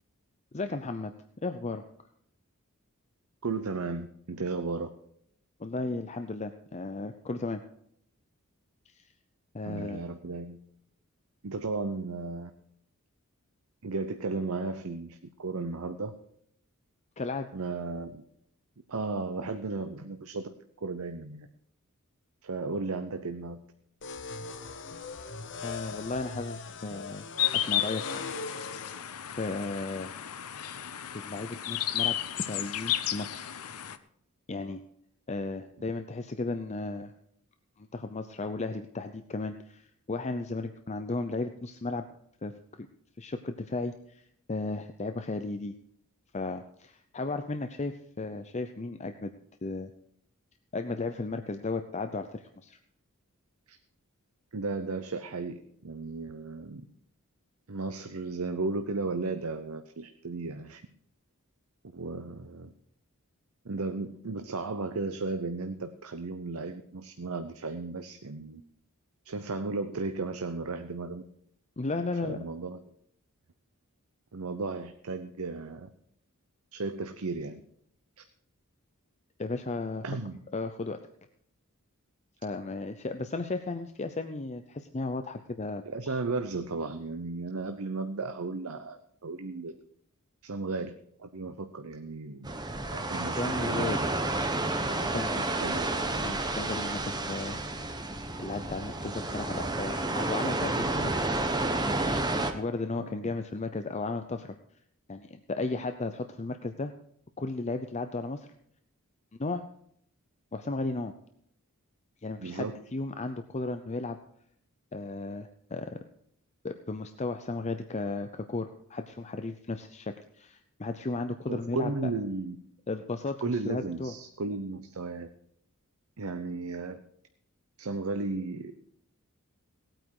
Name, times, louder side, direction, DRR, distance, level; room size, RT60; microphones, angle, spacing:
voice 1, 0.5-1.1 1.4-1.8 5.6-7.6 8.9-9.1 9.5-10.0 17.2-17.5 25.6-27.3 27.5-28.2 29.4-30.1 31.1-33.5 34.5-34.8 35.3-37.1 37.8-42.1 42.4-42.5 42.8-42.9 43.2-45.7 46.3-49.3 49.6-49.9 50.7-52.8 71.8-72.4 79.4-80.0 80.5-81.0 82.4-86.2 93.0-94.0 95.0-95.6 96.0-97.6 98.4-101.3 102.0-104.6 105.1-106.9 107.4-108.5 109.4-109.6 110.5-111.1 112.2-114.2 114.9-116.0 116.6-122.1 122.9-124.1, left 3 dB, 30° left, 8 dB, 0.6 m, -35 dB
voice 2, 3.4-4.9 9.6-10.6 11.4-12.5 13.8-16.1 17.5-18.2 18.9-20.5 20.8-21.5 22.4-23.6 53.7-53.8 54.5-56.8 57.7-60.8 61.9-62.7 63.6-68.6 69.2-71.2 72.2-72.8 74.3-75.9 76.7-77.6 78.2-78.3 80.0-80.4 85.9-89.8 90.4-90.9 91.2-92.5 92.9-94.0 95.6-95.9 103.1-103.3 112.4-112.7 121.5-122.6 123.4-125.3 126.2-127.0 127.8-128.7, right 3 dB, 70° right, 8 dB, 0.8 m, -34 dB
sound 1, 24.0-29.0, left 4 dB, 55° left, 1.0 m, -40 dB
sound 2, 27.4-34.0, left 12 dB, 80° left, 0.8 m, -33 dB
sound 3, 92.4-102.5, right 2 dB, 20° right, 1.1 m, -30 dB
18.0 x 9.0 x 4.8 m, 0.69 s
head